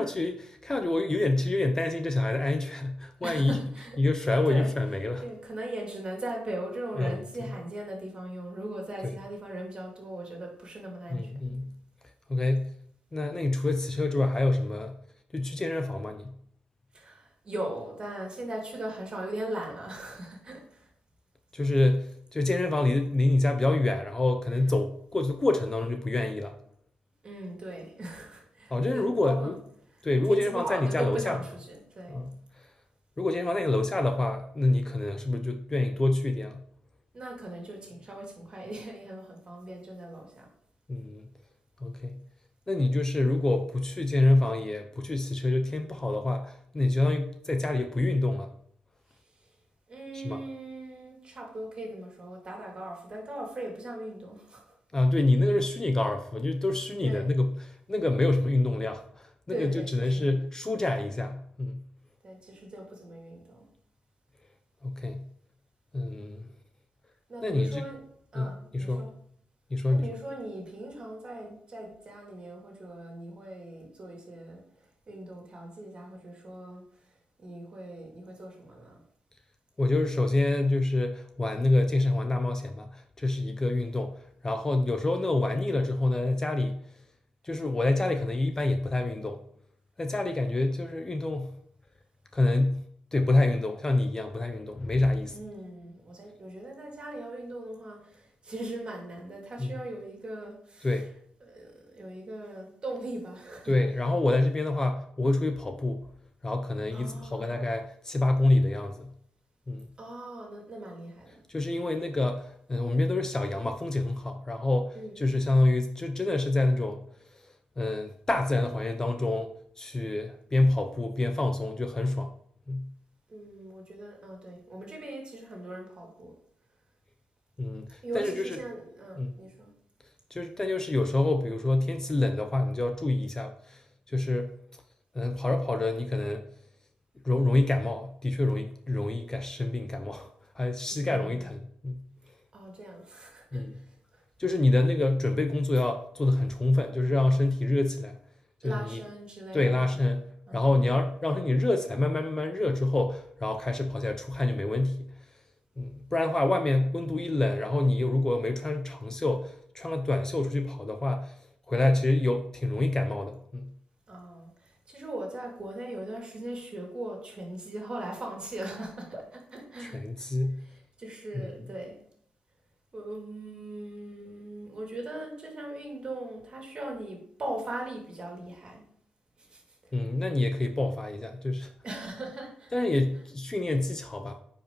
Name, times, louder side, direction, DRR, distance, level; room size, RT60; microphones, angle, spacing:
voice 1, 0.0-3.6 4.0-5.2 7.0-7.2 9.0-9.1 11.1-11.7 12.3-12.7 13.1-15.0 15.3-16.3 21.5-26.5 28.7-29.6 30.0-31.4 32.1-32.4 33.2-36.6 40.9-41.3 41.8-42.2 42.7-48.5 50.1-50.4 54.9-61.8 64.8-65.2 65.9-66.5 67.4-67.9 68.3-69.1 69.7-70.1 79.8-84.2 84.4-86.8 87.4-89.4 90.0-91.5 92.3-92.8 93.1-95.4 99.6-99.7 100.8-101.1 103.7-106.1 106.4-109.1 109.7-109.9 111.5-117.0 117.8-119.5 119.8-122.3 122.7-122.9 127.6-128.6 129.2-129.4 130.3-134.5 135.1-136.4 137.2-140.3 140.5-142.1 143.5-143.7 144.4-148.2 148.6-149.0 149.5-150.3 150.5-155.1 155.8-161.3 161.7-163.7 169.8-170.6 171.3-171.5 179.9-181.7 182.7-184.3, left 2 dB, 20° left, 6 dB, 0.6 m, -27 dB
voice 2, 3.2-4.0 4.2-4.7 5.2-11.6 16.9-20.9 27.2-29.5 30.3-32.2 37.1-40.5 49.9-54.8 57.0-57.3 59.5-59.9 60.1-60.3 62.2-63.6 67.3-68.1 68.3-69.1 69.9-74.6 75.1-76.8 77.4-79.0 95.2-101.0 101.4-103.7 106.9-107.6 110.0-111.4 111.8-112.0 114.9-115.2 123.3-126.3 128.0-129.7 140.9-141.5 142.5-144.2 148.6-149.9 150.5-150.9 164.1-170.3 170.6-172.0 172.9-178.8 179.4-179.9 181.8-182.7, right 1 dB, 40° right, 0 dB, 2.3 m, -39 dB
9.8 x 4.9 x 3.0 m, 0.66 s
cardioid pair, 110°, 3 cm